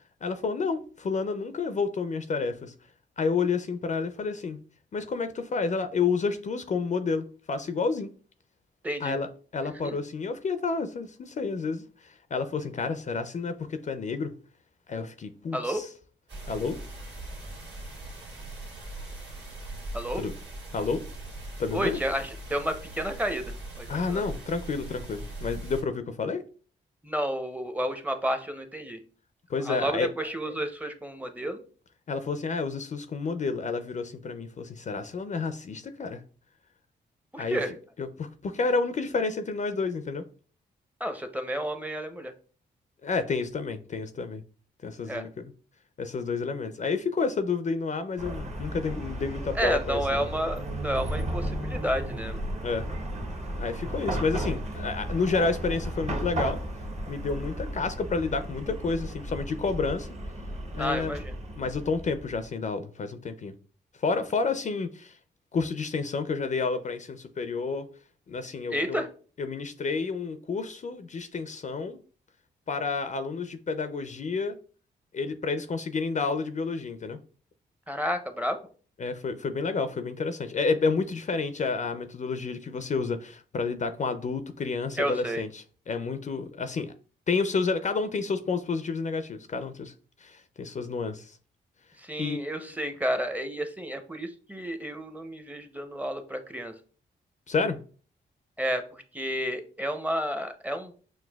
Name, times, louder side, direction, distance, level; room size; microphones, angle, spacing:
voice 1, 0.2-2.7 3.2-4.6 4.9-8.1 9.0-14.3 14.9-15.9 16.5-16.8 20.1-20.3 20.7-21.0 21.6-22.0 23.9-26.4 29.5-30.1 32.1-36.2 37.4-37.6 38.0-40.2 43.0-44.4 44.8-45.5 46.0-50.3 52.6-52.9 53.6-56.6 57.1-60.1 60.7-61.2 61.6-63.5 64.0-65.2 65.5-67.9 68.3-69.0 69.4-72.0 72.7-74.6 75.1-77.2 79.0-86.9 87.3-89.9 90.2-91.4 92.2-92.4 97.5-97.8, left 4 dB, 40° left, 0.4 m, -30 dB
voice 2, 8.8-9.2 9.8-9.9 15.5-15.8 19.9-20.2 21.7-24.2 27.0-29.0 29.6-31.6 37.3-37.7 41.0-42.3 45.1-45.2 49.5-52.4 60.8-61.3 68.7-69.1 77.9-78.6 85.0-85.4 92.0-96.7 98.6-98.8 99.1-100.9, equal, 10° right, 0.6 m, -31 dB
sound 1, 16.3-25.8, right 1 dB, 65° right, 1.5 m, -40 dB
Chatter / Car passing by / Traffic noise roadway noise, 48.2-62.5, right 1 dB, 35° right, 0.8 m, -34 dB
6.0 x 2.2 x 2.2 m
cardioid pair, 60°, 19 cm